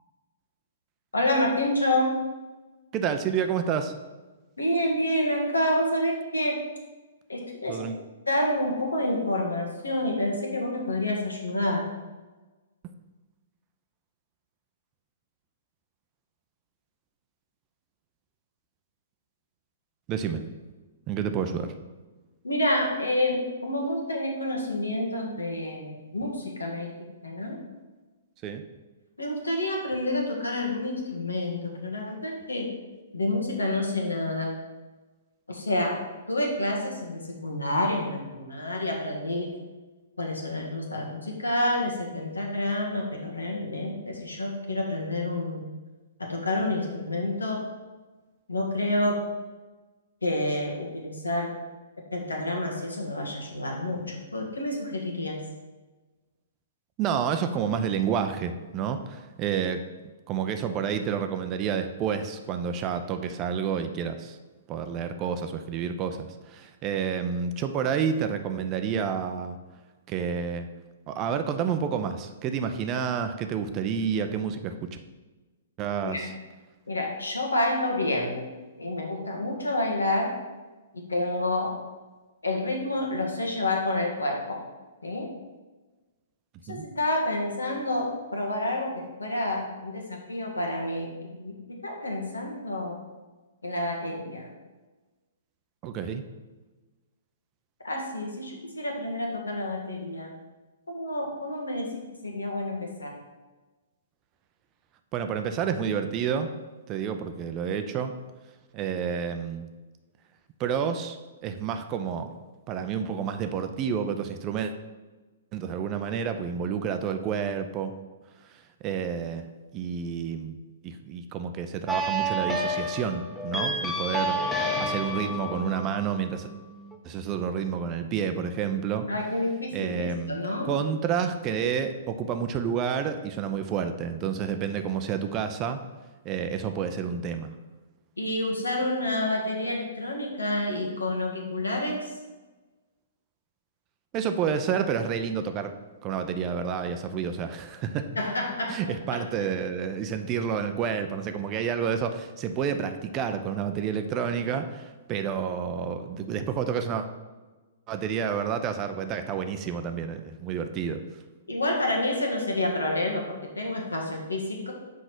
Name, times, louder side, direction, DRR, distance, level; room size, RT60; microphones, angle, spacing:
voice 1, 1.1-2.1 4.6-6.6 7.3-7.9 8.3-11.9 22.4-27.6 29.2-32.7 33.1-34.5 35.5-36.0 36.3-39.5 40.2-45.6 46.2-47.6 48.5-49.2 50.2-51.6 52.1-55.4 76.0-76.2 76.9-78.5 78.8-80.4 80.9-81.8 82.4-84.6 85.0-85.3 86.7-93.0 93.6-94.5 97.8-100.3 100.9-103.2 129.1-130.7 138.2-142.0 148.1-149.2 161.5-163.2 163.5-164.7, left 1 dB, 75° left, 1 dB, 1.7 m, -28 dB
voice 2, 2.9-3.9 7.7-8.0 20.1-20.4 21.1-21.7 28.4-28.6 57.0-59.8 60.3-64.4 64.7-69.6 70.1-70.7 71.1-75.0 75.8-76.3 86.7-86.9 95.8-96.2 105.1-106.5 106.9-108.1 108.7-109.6 110.6-112.3 112.7-114.7 115.5-117.9 118.5-119.5 119.7-120.5 120.8-124.4 124.8-126.5 127.0-129.1 129.7-130.4 130.6-135.8 136.2-137.5 144.1-145.7 146.0-148.1 148.7-157.1 157.9-161.0, right 7 dB, 30° right, 8 dB, 0.6 m, -29 dB
Atonal Electric Guitar Riff, 121.9-127.0, equal, 5° left, 1.1 m, -30 dB
6.0 x 5.0 x 6.1 m, 1.2 s
figure-of-eight pair, 115°, 0 cm